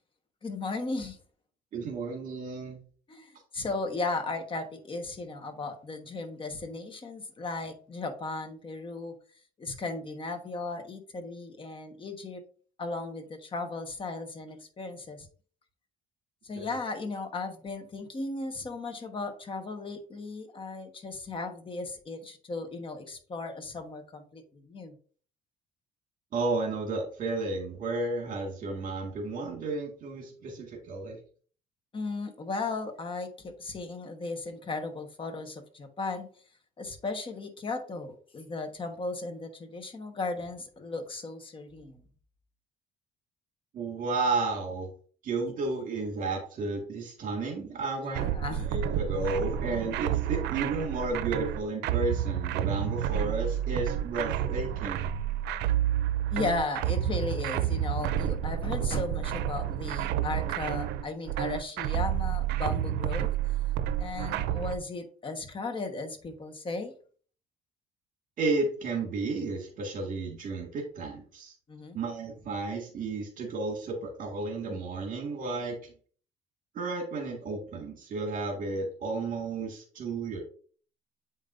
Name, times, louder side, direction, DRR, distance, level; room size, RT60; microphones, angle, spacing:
voice 1, 0.4-1.2 3.1-9.1 9.6-12.4 12.8-15.3 16.4-24.9 31.9-36.3 36.8-42.0 48.0-48.8 56.3-63.3 64.0-66.9 71.7-72.0, left 3 dB, 30° left, 6 dB, 1.2 m, -36 dB
voice 2, 1.7-2.8 16.6-16.7 26.3-31.2 43.7-44.9 45.2-55.1 68.4-71.5 71.9-75.8 76.8-80.4, right 3 dB, 50° right, 0 dB, 1.8 m, -32 dB
sound 1, 48.2-64.8, right 11 dB, 85° right, 0.5 m, -30 dB
8.2 x 5.3 x 2.6 m, 0.44 s
cardioid pair, 110°, 17 cm